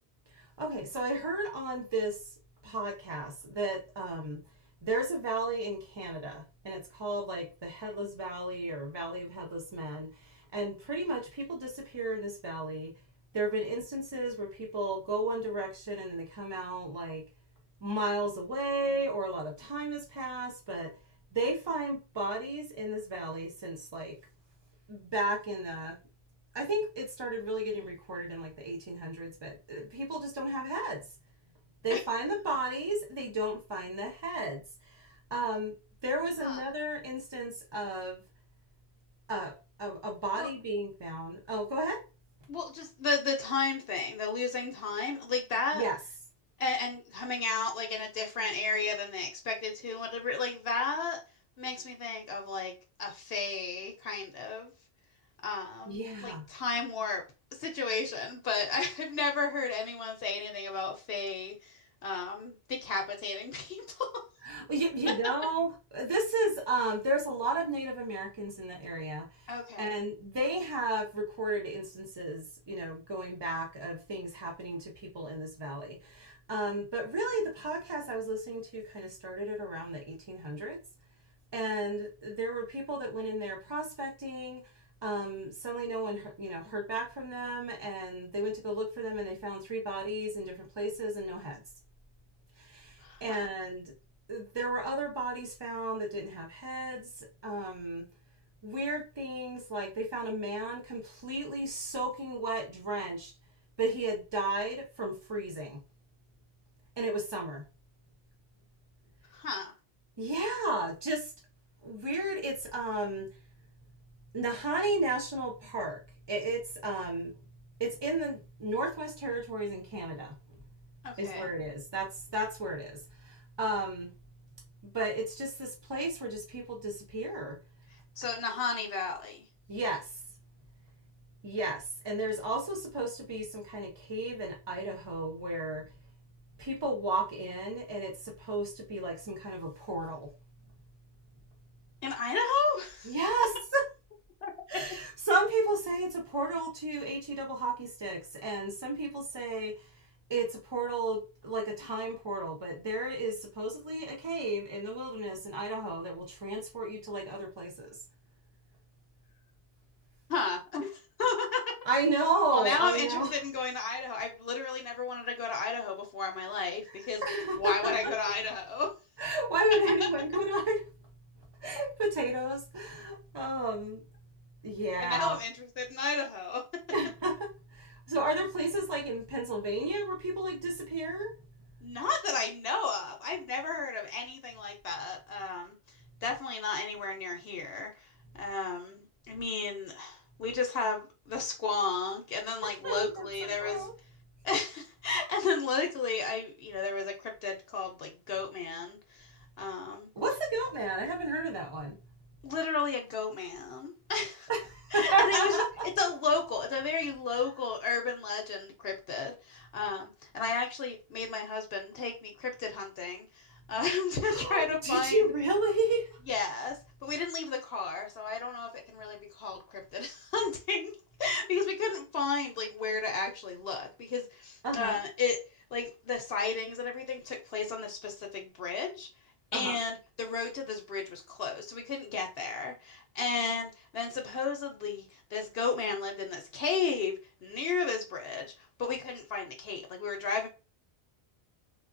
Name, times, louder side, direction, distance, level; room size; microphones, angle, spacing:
voice 1, 0.6-2.2 2.6-4.4 4.8-10.1 10.5-12.9 13.3-17.2 17.8-20.9 21.3-24.1 24.9-26.0 26.5-31.0 31.8-34.6 35.0-35.7 36.0-38.2 39.3-39.5 39.8-42.0 45.7-46.0 55.9-56.4 64.4-69.3 69.8-80.8 81.5-84.6 85.0-91.6 92.6-92.9 93.2-93.8 94.3-97.1 97.4-98.0 98.6-103.3 103.8-105.8 107.0-107.6 110.2-111.3 111.8-113.3 114.3-116.0 116.3-117.3 117.8-120.3 121.2-124.1 124.8-127.6 129.7-130.1 131.4-135.9 136.6-140.3 143.0-143.8 144.7-149.7 150.3-157.9 161.9-163.3 167.2-168.1 169.2-170.8 171.6-174.0 174.6-175.4 176.9-181.3 192.8-193.9 200.2-202.0 204.5-205.8 214.3-216.2 224.6-225.0 229.5-229.8, right 2 dB, 30° right, 0.7 m, -33 dB
voice 2, 42.5-45.8 46.6-51.2 51.6-52.7 53.0-54.7 55.4-57.2 57.6-64.2 69.5-70.0 93.0-93.4 109.3-109.7 121.0-121.5 128.2-129.4 142.0-143.1 144.4-144.5 160.3-161.8 162.5-167.2 167.6-168.9 175.0-176.6 181.8-185.7 186.2-187.9 188.4-193.9 194.4-199.3 199.6-200.1 202.4-204.5 204.9-205.6 206.0-215.2 216.3-220.9 221.2-225.4 225.7-229.1 229.5-238.5 238.8-240.5, left 5 dB, 70° left, 0.8 m, -33 dB
3.4 x 2.2 x 2.5 m
omnidirectional pair, 1.1 m